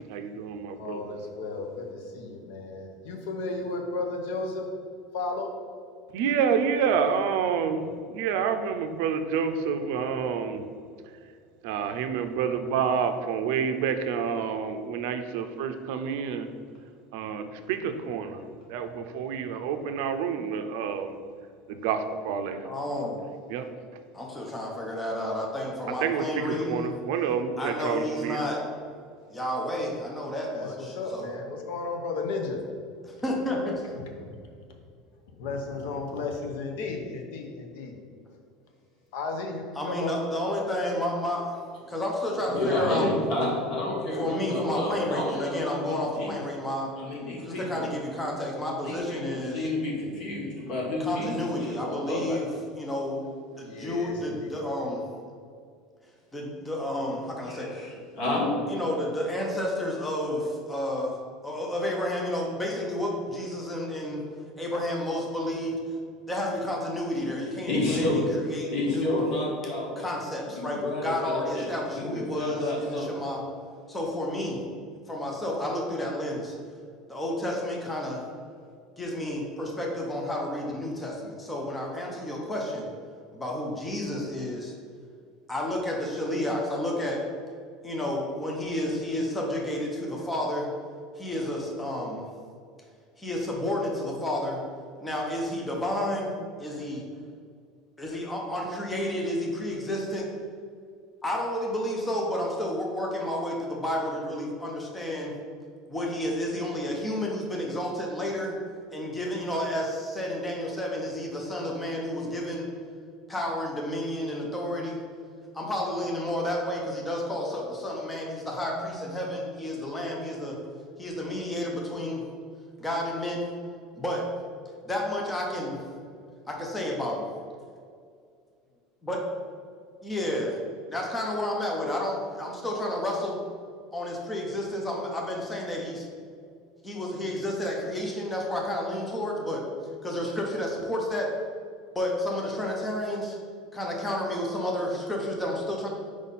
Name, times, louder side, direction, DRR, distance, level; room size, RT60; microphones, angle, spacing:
voice 1, 0.1-1.0 6.1-10.7 11.6-16.5 17.1-18.4 18.7-21.2 21.7-22.7 23.5-23.7 25.9-28.4, right 6 dB, 65° right, 8 dB, 0.5 m, -28 dB
voice 2, 0.8-4.7 5.1-5.5 30.5-32.6 33.9-34.3 35.4-38.0 39.1-40.1 53.6-54.6, left 3 dB, 70° left, 4 dB, 0.9 m, -34 dB
voice 3, 22.6-23.2 24.1-26.9 27.6-28.6 29.3-31.3 33.1-33.7 39.8-41.6 41.9-43.1 44.2-46.9 47.4-49.6 51.0-52.5 52.7-53.2 53.5-55.0 56.3-57.9 58.7-61.2 61.4-64.2 64.6-65.8 66.3-69.2 70.0-73.4 73.9-74.6 75.1-76.5 77.1-78.2 79.0-82.9 83.3-84.7 85.5-87.2 87.8-90.7 91.2-92.3 93.2-94.6 95.0-96.3 96.6-97.0 98.0-100.3 101.2-105.3 105.9-108.6 108.9-112.7 113.3-115.0 115.5-120.6 121.0-122.2 122.8-123.5 123.9-124.3 124.8-125.8 126.5-127.2 129.0-129.2 130.0-130.6 130.9-133.4 133.9-136.1 136.8-139.6 140.0-141.3 141.9-143.4 143.7-145.9, left 1 dB, 10° left, -1 dB, 0.7 m, -31 dB
voice 4, 42.5-46.3 47.0-47.9 48.8-52.4 57.5-58.6 67.2-67.3 67.7-70.1 70.4-73.1, left 2 dB, 40° left, -2 dB, 1.5 m, -30 dB
5.5 x 4.9 x 4.1 m, 2.2 s
cardioid pair, 175°, 0 cm